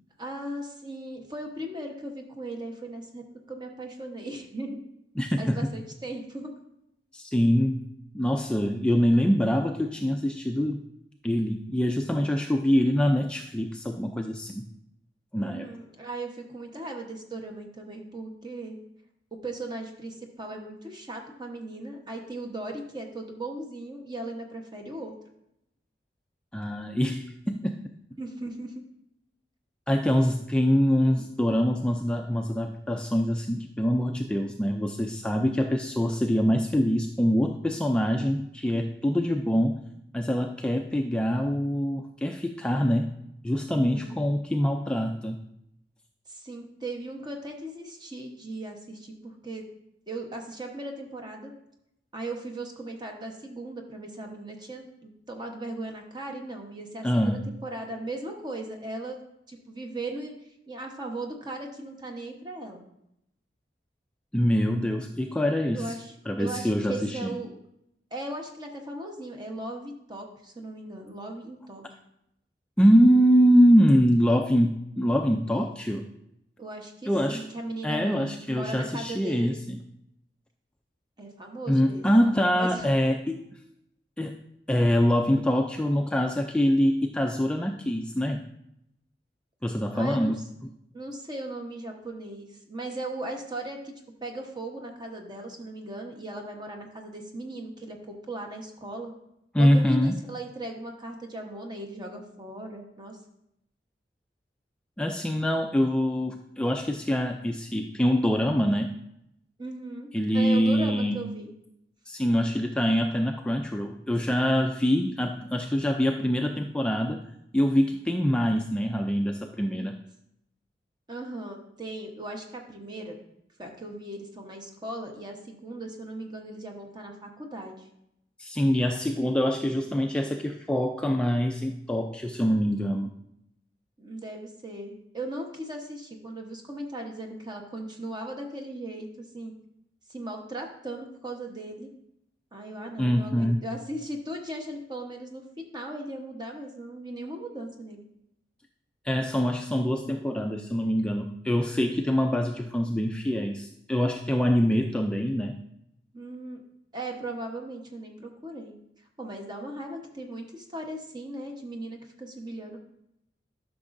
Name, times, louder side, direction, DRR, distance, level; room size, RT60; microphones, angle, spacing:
voice 1, 0.2-4.8 5.4-6.5 15.4-18.8 19.3-25.1 28.2-28.7 43.7-44.2 46.3-49.7 50.1-51.5 52.1-59.2 59.5-60.3 60.7-62.8 65.7-67.6 68.1-71.8 76.6-78.1 78.5-79.6 81.2-82.0 82.6-82.8 89.9-90.4 90.9-93.9 94.2-99.1 99.6-103.2 109.6-110.1 110.3-111.5 121.1-123.2 123.6-127.7 134.0-139.5 140.1-141.9 142.5-148.0 156.1-156.6 156.9-158.7 159.2-162.8, right 1 dB, 25° right, 3 dB, 1.0 m, -38 dB
voice 2, 5.2-5.7 7.1-7.9 8.1-10.8 11.2-14.6 15.3-15.7 26.5-27.7 29.9-39.8 40.1-43.1 43.4-45.4 57.0-57.5 64.3-66.0 66.3-67.4 72.8-76.1 77.1-77.5 77.8-79.8 81.7-83.4 84.2-84.4 84.7-88.4 89.6-90.7 99.5-100.2 105.0-109.0 110.1-111.3 112.1-117.2 117.5-120.0 128.4-133.1 143.0-143.7 149.0-155.6, equal, 5° left, 3 dB, 0.3 m, -24 dB
12.0 x 6.0 x 2.6 m, 0.80 s
head